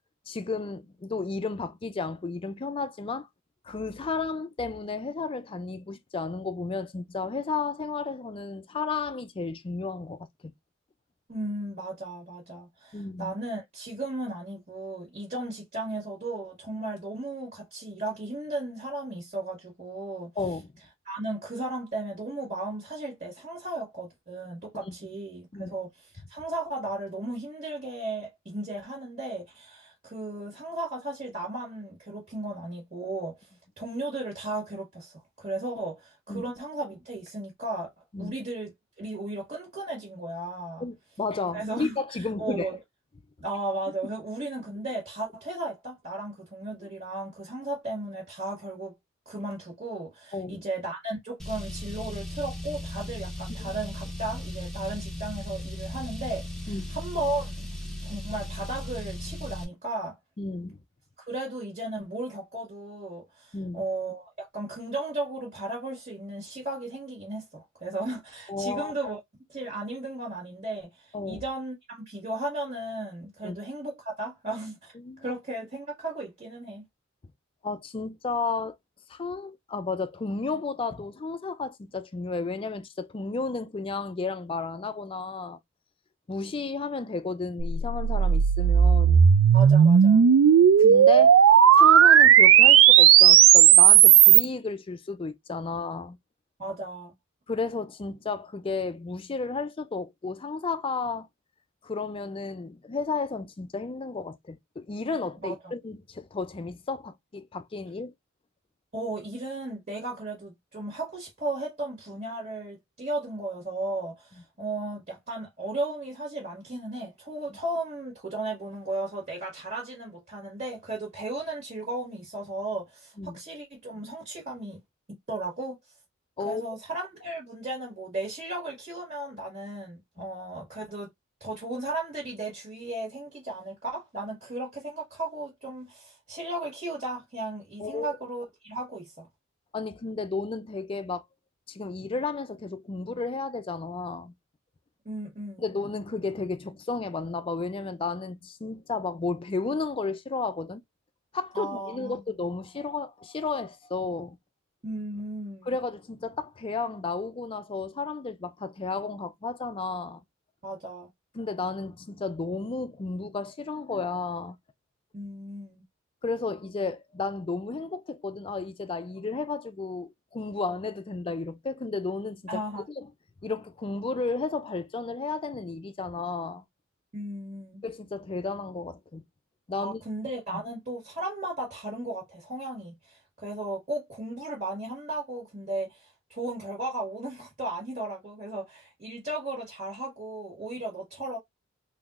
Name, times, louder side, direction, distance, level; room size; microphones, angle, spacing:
voice 1, 0.3-3.3 3.6-10.5 12.9-13.3 20.4-20.7 24.9-25.0 25.5-25.7 36.3-36.4 38.1-38.3 40.8-42.7 50.3-50.6 53.5-53.7 56.7-57.0 60.4-60.8 63.5-63.9 68.5-68.9 71.1-71.4 73.4-73.6 75.0-75.2 77.6-78.8 79.1-85.6 86.3-89.3 90.8-91.3 91.7-96.2 97.5-101.3 101.8-108.1 117.5-117.6 123.2-123.4 126.4-126.6 130.2-130.3 137.8-138.2 139.7-141.2 141.7-144.3 145.6-150.8 151.3-154.4 155.7-160.2 161.3-164.6 166.2-172.6 173.0-173.1 173.4-176.6 177.8-179.2 179.7-180.0 180.5-180.6, left 4 dB, 25° left, 0.4 m, -33 dB
voice 2, 11.3-20.3 21.1-25.9 26.3-33.4 33.8-37.9 38.2-38.7 39.0-40.9 41.5-42.8 43.4-48.9 49.3-57.7 58.0-60.2 61.2-69.2 69.5-74.9 75.2-76.8 89.5-90.3 96.6-97.1 105.4-105.5 108.9-124.8 125.1-125.8 126.4-131.1 131.4-139.3 145.1-145.6 151.5-152.2 154.8-155.7 160.6-161.1 165.1-165.8 172.5-172.8 177.1-177.8 179.7-191.4, right 2 dB, 40° right, 1.7 m, -35 dB
Car, 51.4-59.6, left 1 dB, ahead, 0.8 m, -37 dB
sound 1, 87.6-94.4, right 9 dB, 70° right, 0.4 m, -15 dB
3.8 x 2.7 x 2.4 m
head